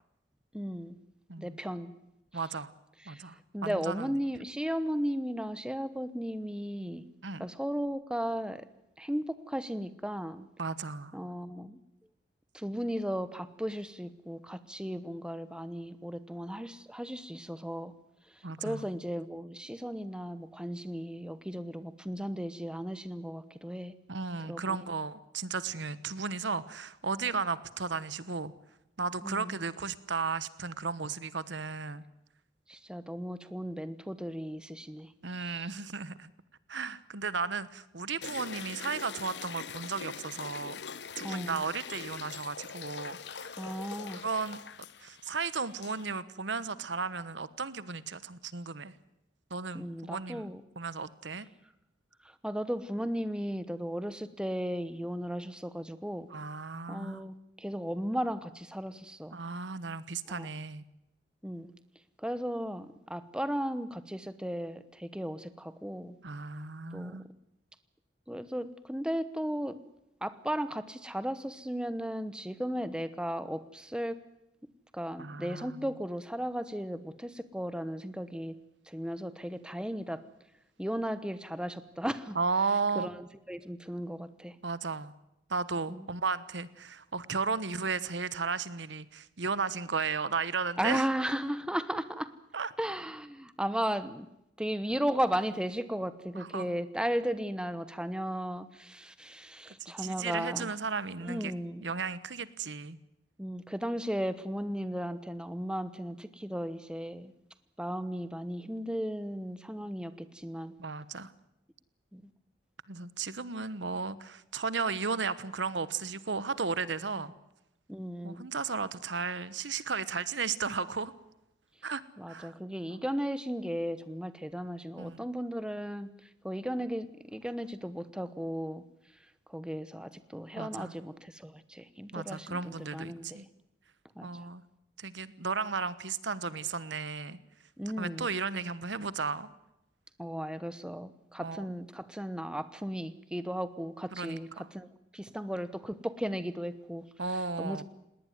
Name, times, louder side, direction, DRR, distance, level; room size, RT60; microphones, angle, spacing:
voice 1, 0.5-1.0 1.4-1.9 3.1-3.2 3.5-7.1 7.4-8.7 9.0-10.5 11.1-11.8 12.5-17.9 18.6-23.9 24.4-24.8 29.2-29.5 32.7-35.7 41.2-41.6 43.6-44.2 49.7-50.6 52.4-56.3 56.9-59.4 60.3-60.5 61.4-61.7 62.2-66.2 66.9-67.2 68.3-69.8 70.2-74.2 74.9-78.6 78.9-80.2 80.8-82.4 82.9-84.6 85.9-86.1 90.8-92.3 92.8-94.3 94.6-100.7 101.2-101.8 103.4-107.3 107.8-110.7 112.1-112.2 117.9-118.4 122.2-126.1 126.4-128.8 129.5-133.4 134.2-134.3 137.8-138.3 140.2-144.9 145.1-147.1 147.6-147.8, equal, 5° right, 13 dB, 1.0 m, -35 dB
voice 2, 2.3-2.7 3.1-4.1 7.2-7.5 10.6-11.1 18.4-18.9 24.1-28.5 29.0-32.0 35.2-36.3 36.7-40.7 41.2-43.6 44.1-44.6 45.0-48.9 49.5-50.5 50.8-51.5 56.3-57.2 59.3-60.8 66.2-67.2 75.2-75.9 82.3-83.1 84.6-85.1 85.5-91.0 92.5-92.7 96.4-96.7 100.0-101.5 101.8-103.0 110.8-111.3 112.9-117.3 118.2-121.1 121.8-122.0 122.3-122.5 122.9-123.0 124.9-125.2 130.6-130.9 132.1-133.4 134.2-134.6 135.0-137.4 138.0-139.5 141.4-141.7 144.1-144.7 147.2-147.8, right 4 dB, 80° right, 17 dB, 1.2 m, -34 dB
sound 1, 38.2-46.2, left 6 dB, 70° left, 0.9 m, -43 dB
20.0 x 18.5 x 9.3 m, 0.85 s
head